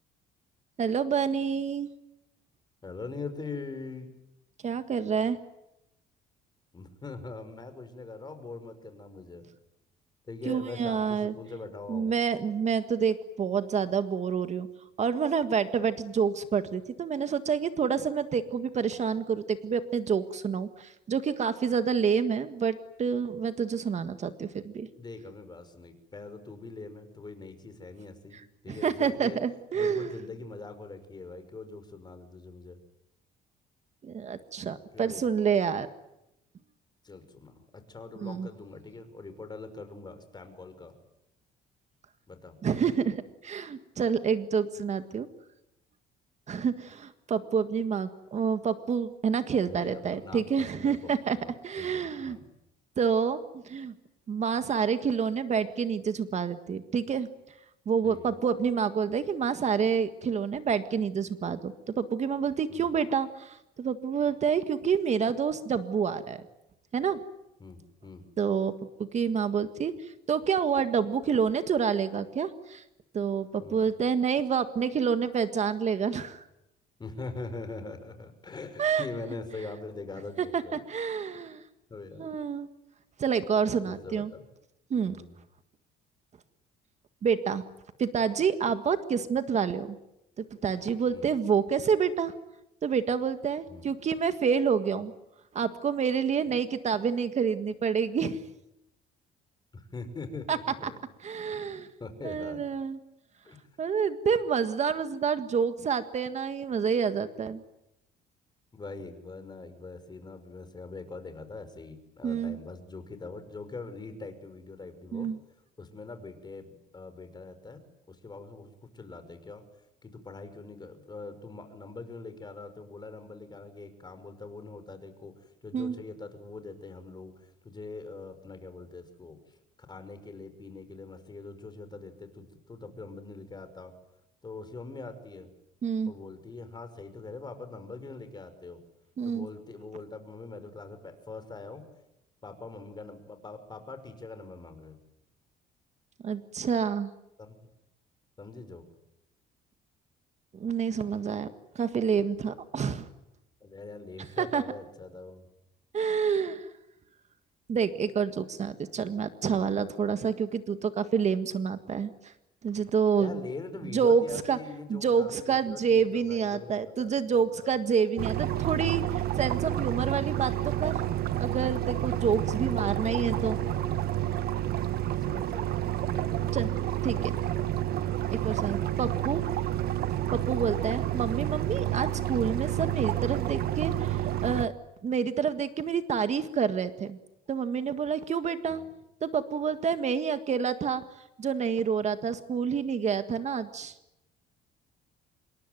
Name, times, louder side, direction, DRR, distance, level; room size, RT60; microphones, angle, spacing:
voice 1, 0.8-1.9 4.6-5.4 10.4-11.3 11.9-14.7 15.0-24.9 28.7-30.1 34.0-35.9 38.2-38.5 42.6-45.3 46.5-51.4 51.6-52.4 53.0-53.9 54.3-57.6 57.8-66.4 66.9-67.2 68.4-68.7 69.0-72.8 73.1-76.4 78.8-79.0 80.4-81.6 82.2-82.7 83.2-84.3 84.9-85.2 87.2-87.6 88.0-90.0 90.6-92.3 92.8-95.1 95.5-98.4 100.5-100.6 100.8-100.9 101.2-101.9 102.2-103.0 103.8-107.6 112.2-112.6 115.1-115.4 125.7-126.0 135.8-136.1 139.2-139.5 146.2-147.1 150.5-151.5 151.7-153.1 154.4-154.6 155.9-156.7 157.7-162.3 162.6-163.3 163.9-164.6 164.9-170.5 170.8-171.0 171.4-173.6 176.5-176.7 177.0-177.3 178.3-179.4 180.3-184.7 185.0-187.2 187.5-188.8 189.2-191.0 191.4-193.9, right 6 dB, 40° right, 10 dB, 1.7 m, -28 dB
voice 2, 2.8-4.1 6.7-9.5 10.3-12.2 25.0-29.4 29.7-32.8 34.9-35.3 37.0-40.9 42.3-42.6 49.7-52.5 58.0-58.3 62.7-62.9 67.6-68.3 73.6-73.9 77.0-80.8 81.3-81.4 81.9-82.3 83.7-84.4 84.9-85.3 91.1-91.3 93.7-93.9 96.5-96.6 99.7-101.0 101.5-101.7 102.0-102.6 103.5-103.6 108.7-115.3 115.8-117.8 118.1-119.6 120.0-129.6 129.9-133.9 134.4-135.5 136.1-138.8 139.2-141.8 142.4-145.0 147.4-147.6 148.4-148.9 153.6-155.5 159.4-160.2 163.2-167.8 172.6-173.9 175.1-176.5 177.1-178.0 178.3-178.9 180.8-181.0 188.7-188.9, left 3 dB, 25° left, 9 dB, 5.4 m, -43 dB
sound 1, 168.2-184.7, right 13 dB, 65° right, 1.1 m, -29 dB
27.0 x 23.0 x 9.3 m, 0.86 s
cardioid pair, 110°, 17 cm